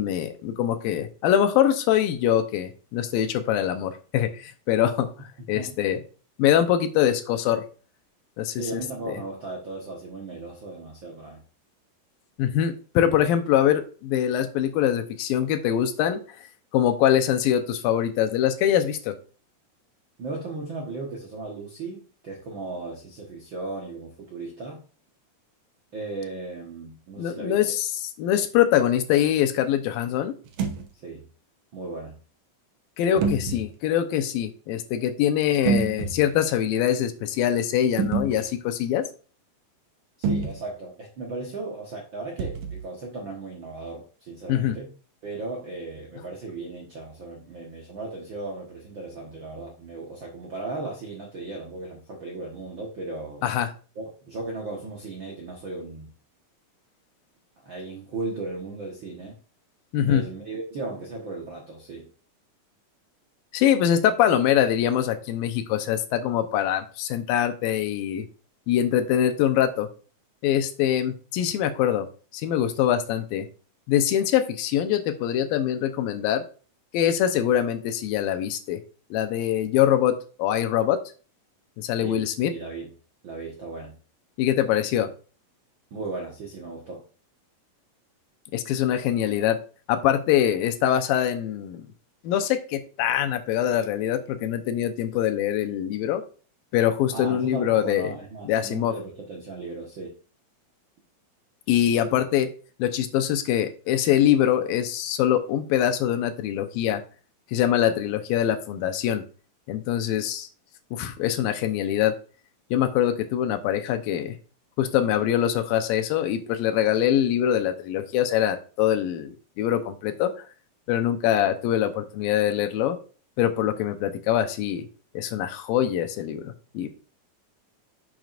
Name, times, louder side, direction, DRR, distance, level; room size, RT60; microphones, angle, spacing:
voice 1, 0.0-5.1 5.5-6.0 6.4-7.6 8.4-8.7 9.1-9.2 12.4-16.2 16.7-19.1 27.2-27.9 28.2-30.3 33.0-39.0 44.5-44.7 53.4-53.7 59.9-60.2 63.5-68.3 68.7-69.9 70.4-72.1 72.3-73.5 73.9-76.4 76.9-78.8 79.1-81.0 81.8-82.5 84.4-85.1 88.5-89.6 89.9-91.9 92.2-96.2 96.7-98.1 98.5-98.9 101.7-102.5 102.8-107.0 107.5-109.2 109.7-110.5 110.9-112.1 112.7-114.4 114.8-120.3 120.9-123.0 123.4-124.9 125.1-126.9, left 10 dB, 90° left, 8 dB, 2.6 m, -23 dB
voice 2, 8.5-11.4 20.2-24.8 25.9-27.7 30.9-31.3 31.7-32.2 40.2-44.9 45.2-53.5 53.9-56.1 57.6-59.4 60.0-62.1 82.0-82.2 82.5-82.9 83.2-84.0 85.9-87.0 97.1-100.2, right 3 dB, 70° right, -1 dB, 1.1 m, -36 dB
sound 1, 30.4-30.9 33.2-33.7 35.5-36.4 38.0-38.5 40.2-40.7 42.4-42.8, right 5 dB, 85° right, 1.3 m, -27 dB
9.2 x 6.7 x 2.5 m, 0.37 s
omnidirectional pair, 4.0 m